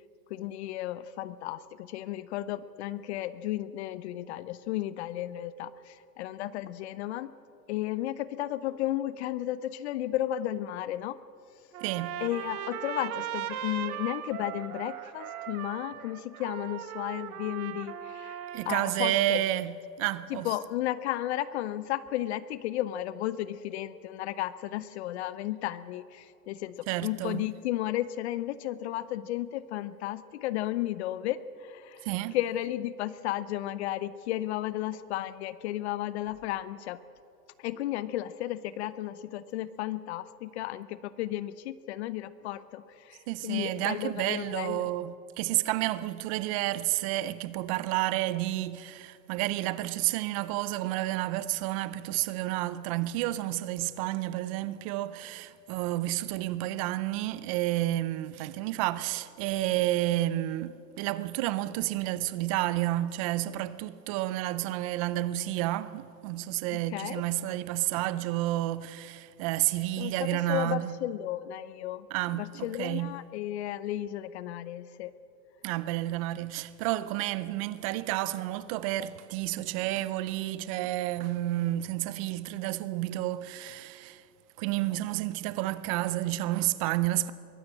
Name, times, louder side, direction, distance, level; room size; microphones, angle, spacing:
voice 1, 0.3-7.3 7.7-11.2 12.2-19.4 20.3-32.0 32.3-37.0 37.6-44.9 66.7-67.2 70.0-72.1 72.4-75.1, left 14 dB, 45° left, 0.7 m, -34 dB
Trumpet, 11.7-19.1, right 11 dB, 60° right, 1.6 m, -38 dB
voice 2, 11.8-12.1 18.5-20.6 26.9-27.5 32.0-32.4 43.3-71.0 72.1-73.1 75.6-84.2 84.6-87.3, right 15 dB, 25° right, 0.4 m, -30 dB
23.0 x 15.5 x 7.7 m
hypercardioid pair, 125°, 49 cm